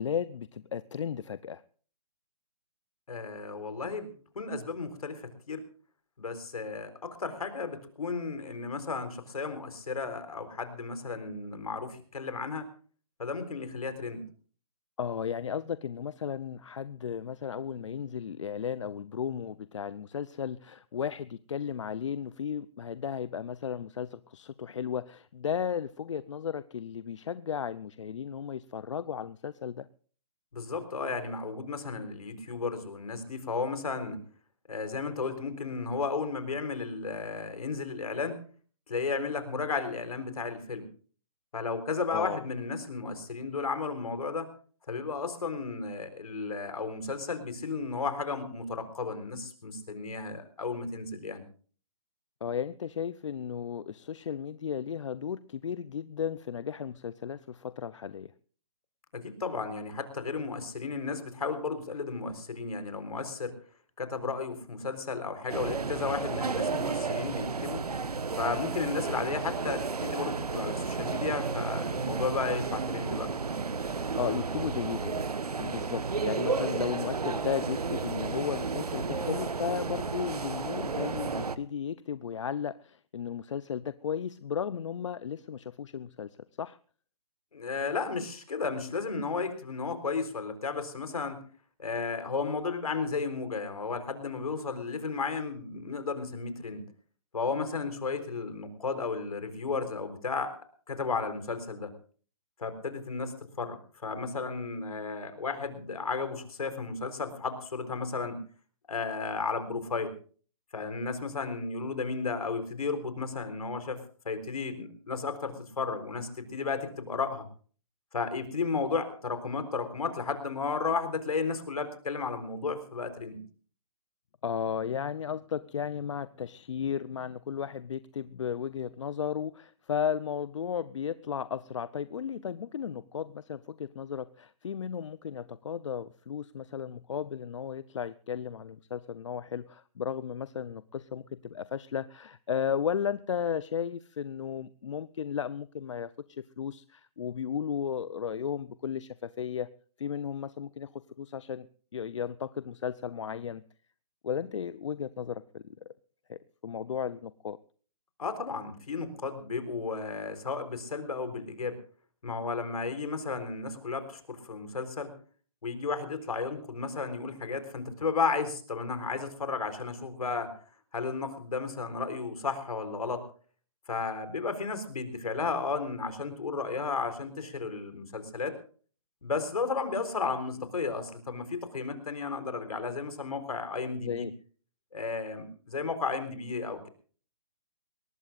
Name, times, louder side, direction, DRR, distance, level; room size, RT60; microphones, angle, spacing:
voice 1, 0.0-1.6 15.0-29.9 42.1-42.4 52.4-58.3 74.2-75.2 75.6-86.8 124.4-149.7 150.0-150.9 151.2-151.7 151.9-153.6 154.2-155.8 156.3-157.6 184.0-184.3, left 8 dB, 55° left, 16 dB, 0.6 m, -34 dB
voice 2, 3.1-5.6 6.2-12.7 13.2-14.2 30.5-34.2 34.7-38.4 38.9-40.9 41.5-44.5 44.9-51.4 59.1-63.5 64.0-67.8 68.4-73.3 87.5-91.4 91.8-96.8 97.3-100.5 100.9-101.9 102.6-108.4 108.9-110.1 110.7-117.4 118.1-123.4 158.2-161.8 162.2-165.1 165.6-170.5 170.9-173.2 173.9-178.5 179.2-184.3 184.9-186.9, left 4 dB, 75° left, 9 dB, 4.0 m, -33 dB
sound 1, 65.5-81.6, right 4 dB, 90° right, 1.2 m, -32 dB
22.5 x 19.5 x 2.5 m, 0.42 s
hypercardioid pair, 155°, 19 cm